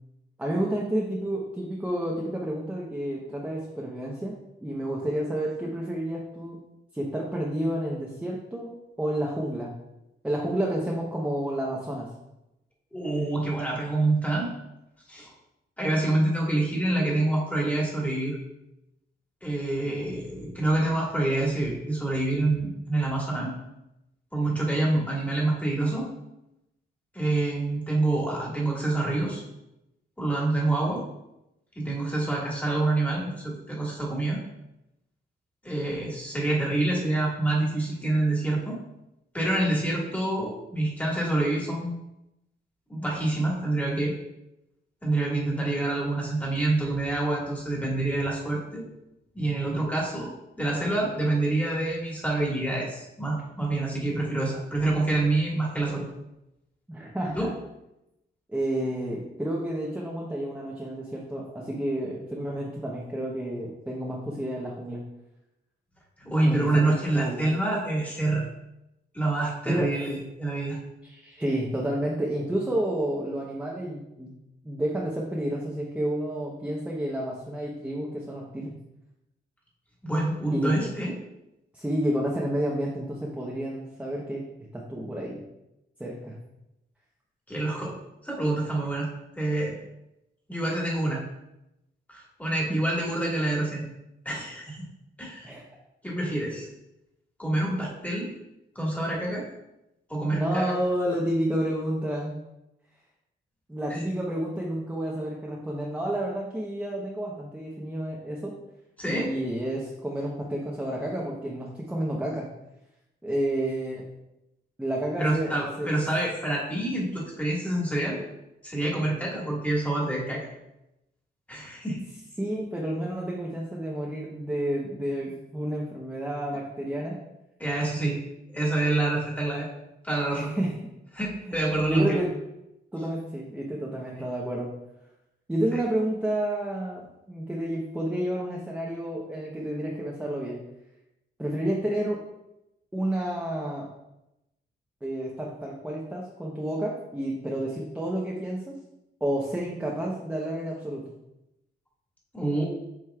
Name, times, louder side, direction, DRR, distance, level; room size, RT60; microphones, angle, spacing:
voice 1, 0.4-6.6 6.9-9.7 10.2-12.1 19.9-20.0 56.9-57.5 58.5-65.0 66.4-67.4 69.7-70.0 71.1-74.3 74.6-78.7 80.5-80.8 81.7-84.5 84.7-85.4 86.0-86.4 92.7-92.8 95.4-95.6 100.3-102.3 103.7-108.6 109.0-112.5 113.2-114.1 114.8-115.9 122.4-127.2 130.3-130.8 131.5-132.3 132.9-134.7 135.5-140.6 141.4-142.2 142.9-143.9 145.0-148.8 149.2-151.1, right 1 dB, 5° right, -3 dB, 0.9 m, -30 dB
voice 2, 12.9-14.5 15.1-15.3 15.8-18.4 19.4-23.5 24.3-26.1 27.1-29.4 30.2-31.0 31.8-34.4 35.6-38.8 39.3-41.9 42.9-44.1 45.0-48.8 49.3-56.0 57.4-57.5 66.2-68.4 69.1-70.8 80.0-81.2 87.5-88.0 88.2-89.1 89.4-89.7 90.5-91.2 92.1-93.8 94.3-94.8 95.2-95.5 96.0-96.7 97.4-98.3 98.8-99.4 100.1-100.7 103.9-104.0 109.0-109.3 115.2-118.2 118.6-120.5 121.5-122.1 127.6-128.2 128.5-129.7 130.0-130.5 131.1-132.2 135.7-135.8 152.3-152.7, right 2 dB, 10° left, -4 dB, 1.9 m, -27 dB
7.6 x 5.2 x 2.4 m, 0.89 s
cardioid pair, 110°, 18 cm